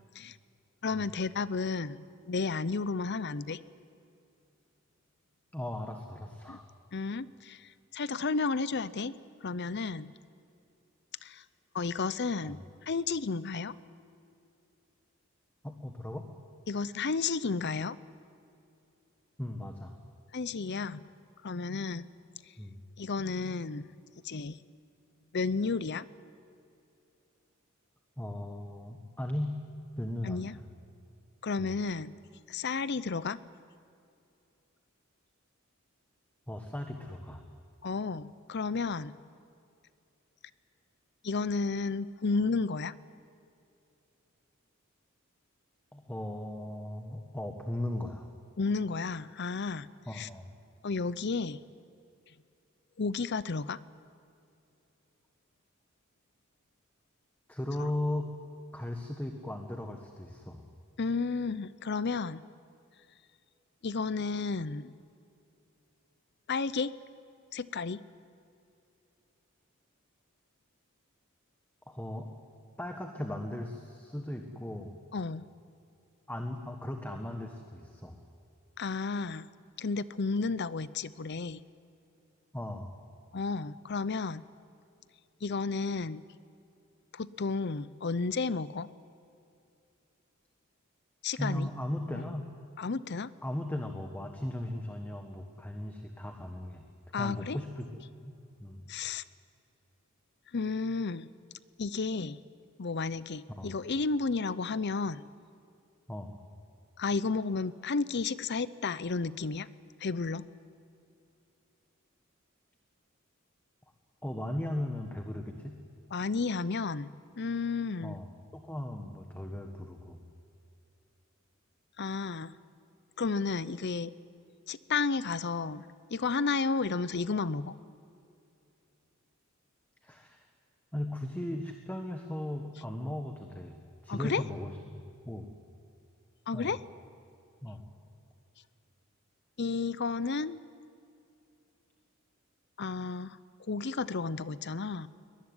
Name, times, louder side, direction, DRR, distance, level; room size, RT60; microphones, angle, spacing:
voice 1, 0.8-3.6 6.5-6.6 6.9-9.1 9.4-10.1 11.2-11.4 11.7-13.7 16.7-18.0 20.3-21.0 21.4-22.1 23.0-23.9 24.2-24.6 25.3-26.1 30.2-30.5 31.4-32.2 32.5-33.4 37.8-39.2 41.2-42.9 48.6-49.9 50.1-50.3 50.8-51.6 53.0-53.8 61.0-62.4 63.8-64.9 66.5-66.9 67.5-68.0 75.1-75.5 78.8-79.4 79.8-81.6 83.3-84.4 85.4-86.2 87.1-88.9 91.2-91.7 92.1-92.3 92.8-93.3 97.1-97.6 98.9-99.2 100.5-101.3 101.8-102.4 102.8-105.2 107.0-109.7 110.0-110.5 116.1-118.2 122.0-122.5 123.2-124.1 124.7-125.8 126.1-127.7 134.1-134.4 136.5-136.8 139.6-140.6 142.8-143.4 143.7-145.1, left 4 dB, 55° left, 16 dB, 0.7 m, -32 dB
voice 2, 5.5-6.6 12.4-12.6 15.6-16.3 19.4-20.0 22.6-22.8 28.2-29.6 30.0-30.6 31.6-31.7 36.5-37.4 45.9-48.3 50.1-50.4 57.5-58.3 58.7-60.6 71.9-72.3 72.8-74.9 76.3-78.2 82.5-82.9 91.3-92.4 93.4-96.9 97.2-97.9 98.2-98.8 103.5-103.7 106.1-106.4 114.2-115.8 118.0-118.3 118.5-120.2 130.0-130.4 130.9-133.7 134.0-135.5 136.5-136.7 137.6-137.8, left 1 dB, 10° left, 4 dB, 1.4 m, -37 dB
23.0 x 19.5 x 9.7 m, 2.6 s
head